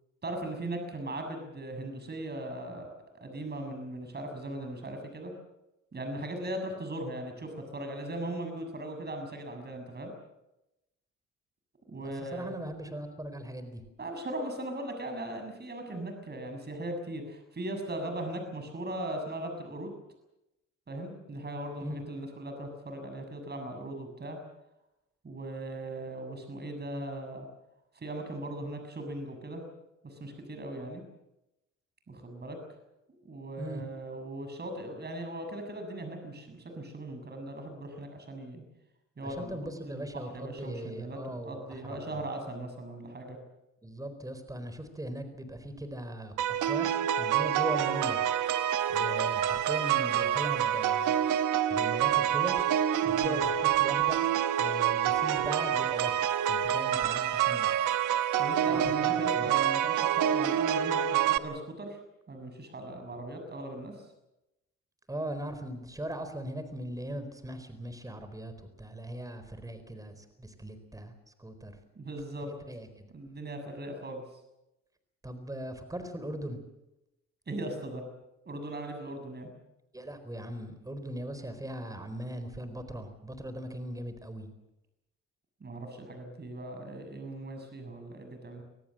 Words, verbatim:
تعرف ان في هناك معابد هندوسيه قديمه من مش عارف الزمن اللي مش عارف ايه كده، يعني من الحاجات اللي هي تروح تزورها، يعني تشوفها تتفرج عليها زي ما هم بيجوا يتفرجوا كده على المساجد عندنا، انت فاهم. بس الصراحة أنا ما و بحبش أنا أتفرج على الحاجات دي. لا مش هروح، بس انا بقول لك يعني ان في اماكن هناك يعني سياحيه كتير، في يا اسطى غابه هناك مشهوره اسمها غابه القرود، فاهم، دي حاجه برضه من الحاجات اللي مم. الناس كلها تروح تتفرج عليها كده، تلعب مع القرود وبتاع و... واسمه ايه ده، في اماكن برضه هناك شوبينج وكده بس مش كتير قوي يعني، واخد بالك. و... مم. والشاطئ يعني هو كده كده الدنيا هناك مش مش مش شغل والكلام ده، الواحد بيروح هناك عشان ي... عشان يقعد تنبسط يا في باشا البحر يا باشا وتقضي وشلالات اه وتقضي بقى شهر وبحر. عسل مثلا ولا حاجة. بالظبط يا اسطى، انا شفت هناك بيبقى فيه كده اكواخ مبنيه جوه الميه، وحرفيا بيدخلها ب- بمراكب كده، وبتقعد تحت لوحدك، والبسين بتاعك بيبقى ضخم، انت فاهم، انت معاك بسين بقى. طب انت على فكرة يا اسطى، فبتبقى في ناس اصحابي بيقولوا ان هم بتأجر سكوتر ما بيمشيش على العربيات اغلب الناس. اه انا اعرف ان الشوارع اصلا هناك من اللي هي ما بتسمحش بمشي عربيات وبتاع، لا هي في الرايق كده، س- بسكليتة سكوتر، حاجات بالظبط، رايقة كده. الدنيا في الرايق خالص. طب آه، فكرت في الأردن؟ ايه يا اسطى ده، اردن عامل ايه في الاردن يعني؟ يا لهوي يا عم، الأردن يا باشا فيها عمان وفيها البتراء، البتراء ده مكان جامد قوي. ما اعرفش الحاجات دي بقى ايه إيه مميز فيها ولا ايه اللي تعمل.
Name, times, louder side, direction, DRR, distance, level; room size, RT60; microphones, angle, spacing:
voice 1, 0.2-5.3 5.9-10.1 11.9-12.5 14.0-20.0 20.9-24.4 25.2-27.5 27.9-29.6 30.0-31.0 32.1-32.6 33.1-38.6 39.2-43.4 53.0-53.5 58.4-62.0 62.3-63.9 72.0-72.5 73.1-74.2 77.5-78.0 78.5-79.5 85.6-88.6, right 1 dB, 35° right, 5 dB, 7.0 m, -39 dB
voice 2, 12.0-13.8 21.8-22.0 33.6-33.8 39.2-42.0 43.8-46.3 46.7-48.2 48.9-51.1 51.7-52.6 53.0-54.2 54.6-57.9 58.7-59.5 65.1-68.5 68.8-71.7 72.4-73.1 75.2-76.6 79.9-84.5, right 1 dB, 10° right, 10 dB, 4.3 m, -39 dB
sound 1, 46.4-61.4, right 10 dB, 85° right, 1.3 m, -27 dB
25.0 x 17.5 x 7.7 m, 0.92 s
cardioid pair, 90°, 30 cm